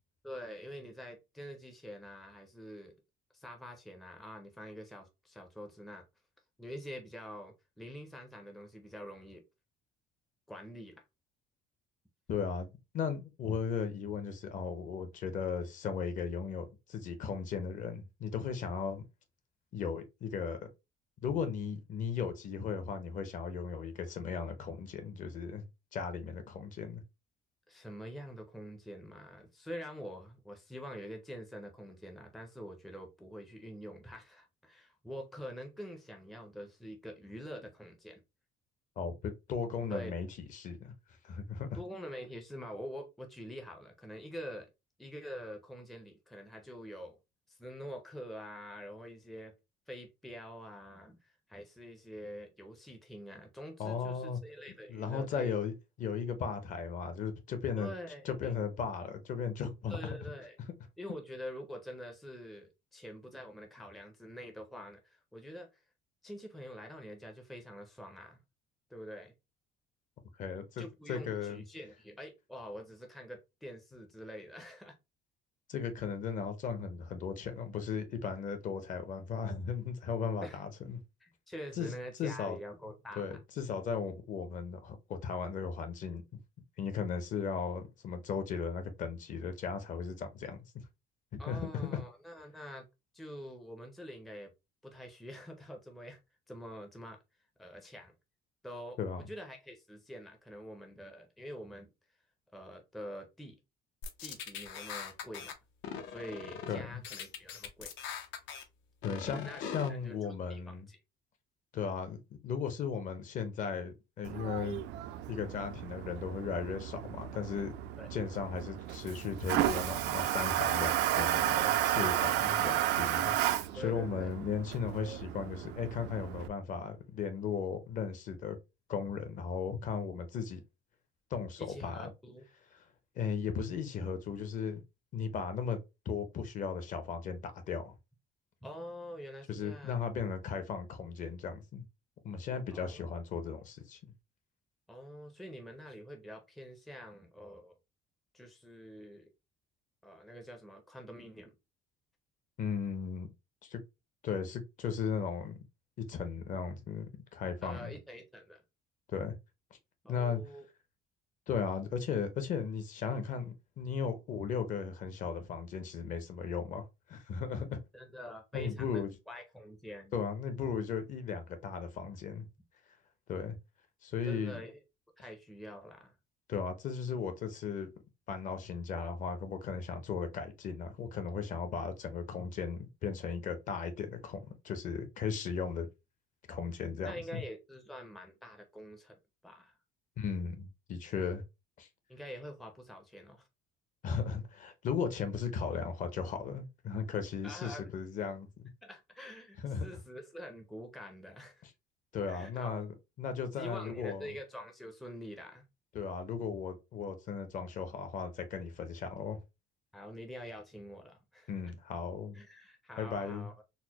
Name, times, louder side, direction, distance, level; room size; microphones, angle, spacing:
voice 1, 0.2-2.9 3.3-6.0 6.6-9.4 10.5-11.0 27.7-38.2 39.9-40.1 41.7-44.7 45.0-47.2 47.5-49.5 49.9-55.5 57.8-58.5 59.9-60.6 61.0-65.8 66.2-68.4 68.9-69.3 70.8-75.0 80.4-80.6 81.2-83.4 91.4-92.9 93.1-94.5 94.8-96.2 96.5-97.2 97.6-98.1 98.6-101.9 102.5-103.6 104.2-105.5 106.1-107.9 109.2-111.0 118.0-118.1 122.1-122.5 123.8-124.3 131.6-132.4 138.6-140.0 142.7-143.0 144.9-147.7 148.3-149.3 150.0-151.5 157.6-158.6 160.0-160.6 167.9-170.1 174.2-174.8 175.2-176.1 187.0-189.2 189.4-189.8 192.1-193.5 197.4-197.9 198.8-201.7 202.3-202.9 203.6-205.6 209.9-211.5 212.3-213.5, equal, ahead, 0.4 m, -46 dB
voice 2, 12.3-12.7 12.9-19.0 19.7-20.6 21.2-25.7 25.9-27.0 39.0-40.9 41.2-41.8 53.8-54.4 54.9-55.7 56.0-57.9 58.2-60.2 70.4-71.6 75.7-81.0 81.8-81.9 82.2-82.6 83.2-86.2 86.8-90.8 91.3-92.0 99.0-99.3 106.7-107.0 109.0-110.9 111.7-114.8 115.3-117.7 118.1-128.6 128.9-130.6 131.3-132.1 133.2-134.8 135.1-135.8 136.1-138.0 139.5-141.8 142.2-144.0 152.6-153.3 153.6-153.8 154.2-155.6 156.0-157.9 159.1-159.4 160.1-160.4 161.5-167.8 168.5-169.1 170.1-172.5 173.3-173.6 174.0-174.6 176.5-177.9 178.3-185.9 186.5-187.4 190.2-191.4 191.8-191.9 194.0-198.5 199.6-199.9 201.6-201.7 202.1-202.9 203.2-204.3 205.9-209.4 211.5-212.4 213.0-213.5, left 6 dB, 45° left, 0.7 m, -36 dB
sound 1, 104.0-105.5 105.8-106.8 107.0-108.6 109.0-109.9, left 7 dB, 80° left, 0.8 m, -41 dB
Toilet flush, 114.2-126.5, right 13 dB, 65° right, 0.4 m, -33 dB
4.1 x 2.1 x 2.8 m
cardioid pair, 170°, 19 cm